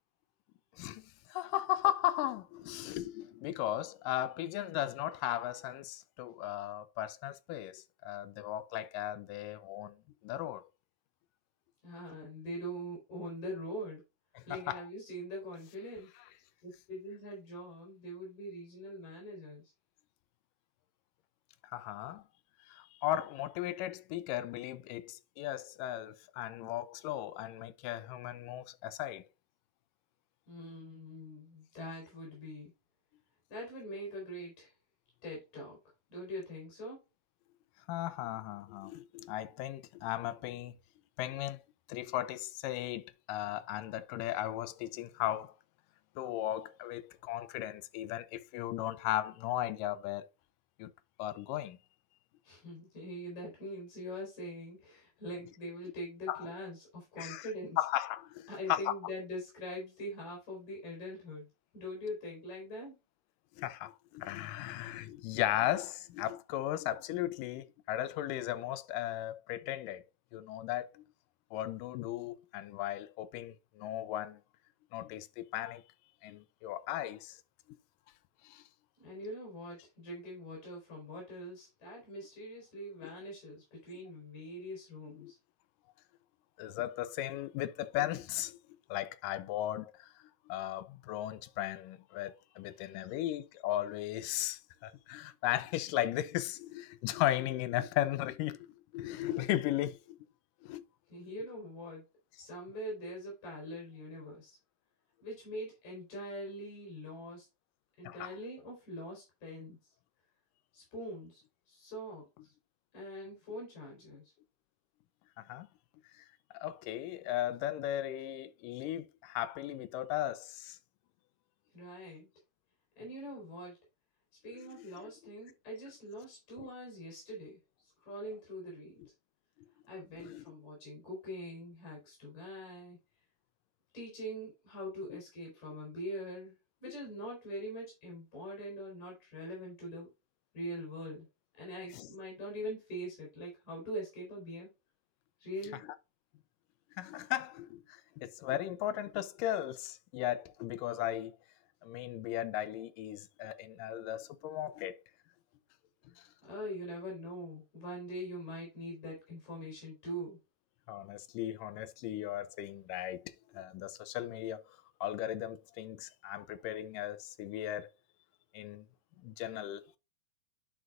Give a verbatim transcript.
Because uh, pigeon does not have a sense to uh, personal space. Uh, they walk like uh, they own the road. Ah, they don't own the road. Like, have you seen the confidence? If pigeons had job, they would be regional managers. Uh-huh. Or motivated speaker believe it's yourself and walk slow and make a human moves aside. Mm, that would be that would make a great TED talk. Don't you think so? Ha ha ha ha. I think I'm a pe- penguin three forty-eight uh, and that today I was teaching how to walk with confidence even if you don't have no idea where you are going. Hey, that means you are saying like they will take the class of confidence. I think that describes the half of the adulthood. Don't you think like that? Yes, of course, absolutely. Adulthood is the most uh, pretended. You know that what to do, and while hoping no one notice the panic in your eyes. And you know what? Drinking water from bottles that mysteriously vanishes between various rooms. Is that the same with the pens? Like I bought a bronze pen with within a week, always vanished like this, joining in a pen re- refilling. You know what? Somewhere there's a parallel universe which made entirely lost entirely of lost pens, spoons, socks, and phone chargers. Uh-huh. Okay, uh, then they live happily without us. Right. And you know what? Speaking of lost things, I just lost two hours yesterday scrolling through the reels. I went from watching cooking, hacks to guy, teaching how to escape from a bear, which is not very much important or not relevant to the real world. And I might not even face it. Like how to escape a bear? Really? It's very important to skills. Yet, because I mean, beer daily is uh, in uh, the supermarket. Oh, you never know. One day you might need that information too. Honestly, honestly, you are saying right. Uh, the social media algorithm thinks I'm preparing a severe in journal.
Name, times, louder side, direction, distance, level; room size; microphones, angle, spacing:
voice 1, 0.8-10.0 10.2-10.7 14.4-14.8 21.6-22.2 22.7-29.2 37.9-40.8 41.2-41.6 41.9-45.5 46.2-50.3 50.8-50.9 51.2-51.8 56.3-56.5 57.2-57.5 57.8-58.9 63.6-70.0 70.3-71.0 71.5-74.4 74.9-75.8 76.2-77.4 77.7-77.8 78.4-78.6 83.0-83.1 85.2-85.3 86.6-88.6 88.9-90.1 90.5-100.2 100.6-100.8 108.0-108.4 115.4-115.7 116.1-116.3 116.6-120.8 124.7-124.9 126.6-126.7 129.0-129.1 130.2-130.4 135.1-135.2 141.9-142.1 147.0-151.3 151.8-155.0 156.2-156.3 160.9-167.9 168.5-168.9 169.2-169.9, left 13 dB, 85° left, 2.3 m, -36 dB
voice 2, 11.8-14.0 14.5-16.1 16.6-19.7 30.5-32.7 33.5-34.7 35.2-35.8 36.1-37.0 52.4-57.8 58.5-61.5 61.7-62.9 79.0-85.4 92.8-92.9 101.1-102.0 102.4-104.6 105.2-107.5 108.0-109.8 110.7-111.4 111.7-112.5 112.9-114.3 121.7-122.3 123.0-123.8 124.4-129.0 129.9-133.0 133.9-140.1 140.5-141.3 141.6-144.7 145.4-145.8 156.4-160.4, equal, 60° left, 5.6 m, -43 dB
11.0 x 5.1 x 2.5 m
omnidirectional pair, 3.7 m